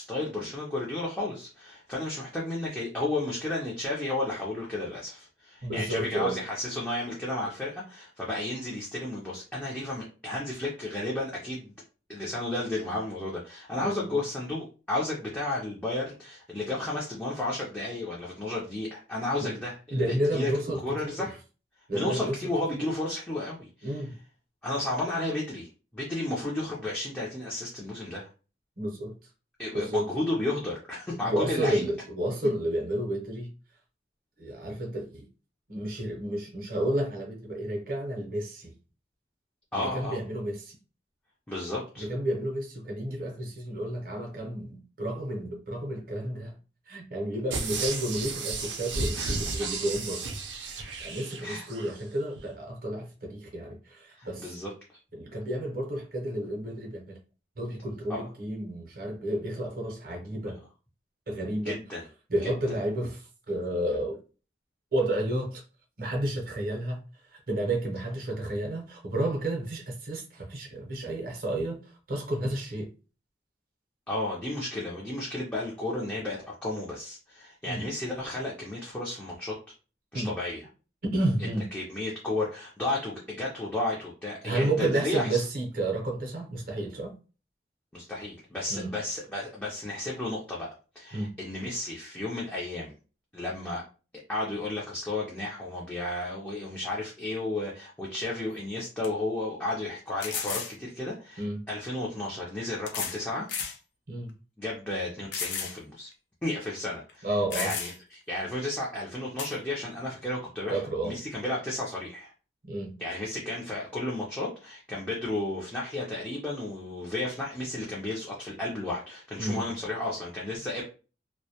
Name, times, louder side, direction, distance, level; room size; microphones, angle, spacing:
voice 1, 0.0-11.7 12.1-20.5 20.8-21.4 21.9-24.0 24.6-28.3 29.6-31.9 39.7-40.2 41.5-42.1 49.2-49.4 51.4-51.7 54.2-54.7 58.1-58.3 60.5-60.6 61.6-62.1 62.4-62.5 74.1-79.5 80.1-80.7 81.7-85.4 87.9-90.7 90.9-92.9 93.3-93.8 94.3-103.5 104.6-106.1 106.4-107.3 107.5-112.3 113.0-120.8, left 2 dB, 10° left, 0.4 m, -33 dB
voice 2, 5.6-6.4 13.8-14.2 19.4-19.6 19.9-21.3 21.9-22.4 22.7-22.8 23.8-24.2 28.8-29.1 29.7-30.1 31.2-33.5 34.4-35.3 35.7-38.7 39.7-40.8 42.0-46.6 46.9-50.3 51.0-54.6 55.1-57.2 57.6-60.6 61.3-61.8 62.3-64.2 64.9-65.6 66.0-67.0 67.3-72.9 77.7-77.9 80.1-80.3 81.0-81.7 84.4-87.2 88.7-89.0 91.1-91.3 101.4-101.6 104.1-104.3 107.2-107.7 110.7-111.1 112.6-113.0 119.4-119.7, right 1 dB, 50° right, 0.7 m, -31 dB
sound 1, 47.5-51.9 52.4-52.5, right 4 dB, 90° right, 0.5 m, -33 dB
sound 2, 98.4-98.5 99.0-99.1 100.2-100.7 101.9-102.0 102.9-103.2 103.5-103.8 104.3-104.4 105.3-105.8 106.1-106.2 107.1-107.2 107.5-108.1 109.4-109.6, left 6 dB, 75° left, 0.5 m, -33 dB
2.1 x 2.1 x 2.7 m
head